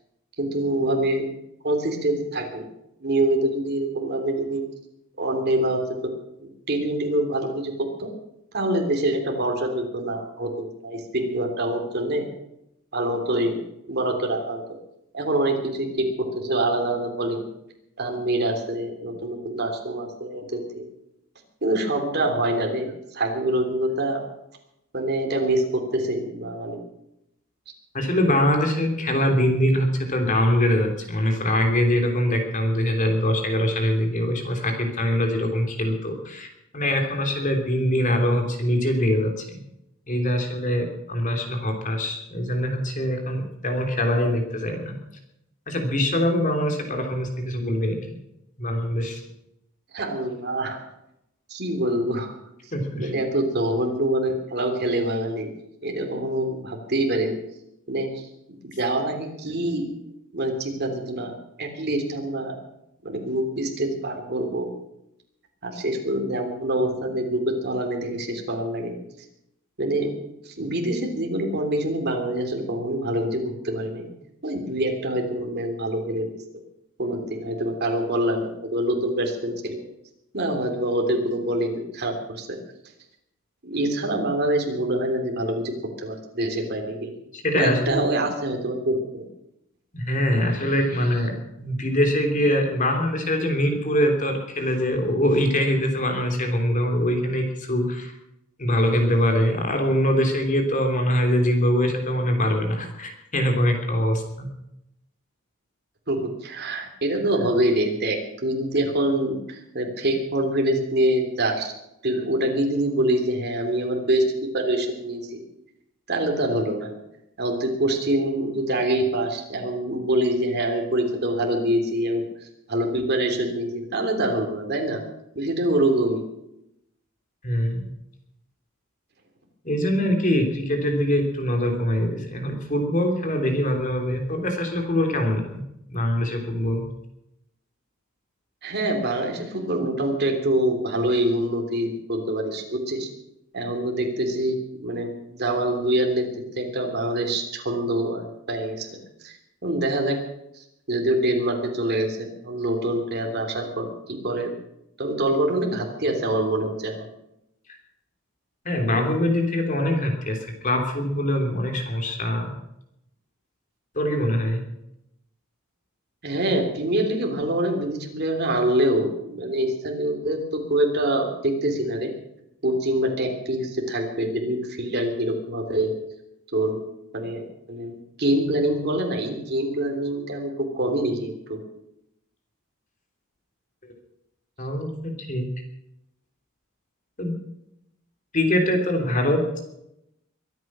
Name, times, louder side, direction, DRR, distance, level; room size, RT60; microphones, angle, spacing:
voice 1, 0.4-1.3 1.6-2.7 3.0-4.6 5.2-5.8 6.4-8.1 8.5-12.3 12.9-13.6 13.9-14.6 15.1-17.4 18.0-20.8 21.6-24.2 24.9-26.8 49.9-50.8 51.5-52.3 53.0-55.5 55.8-57.4 57.9-58.3 58.6-59.9 60.3-61.3 61.6-62.6 63.0-64.7 65.6-69.0 69.8-70.1 70.4-74.1 74.4-76.3 77.0-79.8 80.3-82.6 83.6-85.7 86.0-87.1 87.5-89.3 106.1-111.7 112.0-114.2 114.5-115.4 116.1-116.9 117.4-122.2 122.7-125.0 125.3-126.2 138.6-143.1 143.5-146.3 146.6-148.9 149.2-149.4 149.6-150.2 150.9-154.5 155.0-157.1 166.2-172.1 172.6-175.9 176.5-176.8 177.1-181.6, right 1 dB, 50° right, 2 dB, 3.2 m, -25 dB
voice 2, 27.9-39.6 40.1-45.0 45.7-48.0 48.6-49.2 52.7-53.1 87.3-88.0 89.9-98.1 98.6-104.5 127.4-127.9 129.6-135.6 135.9-136.9 158.6-162.5 163.9-164.6 183.8-183.9 184.6-185.5 187.2-187.4 188.3-189.6, left 1 dB, 35° left, 4 dB, 3.2 m, -23 dB
23.5 x 9.3 x 6.2 m, 0.82 s
head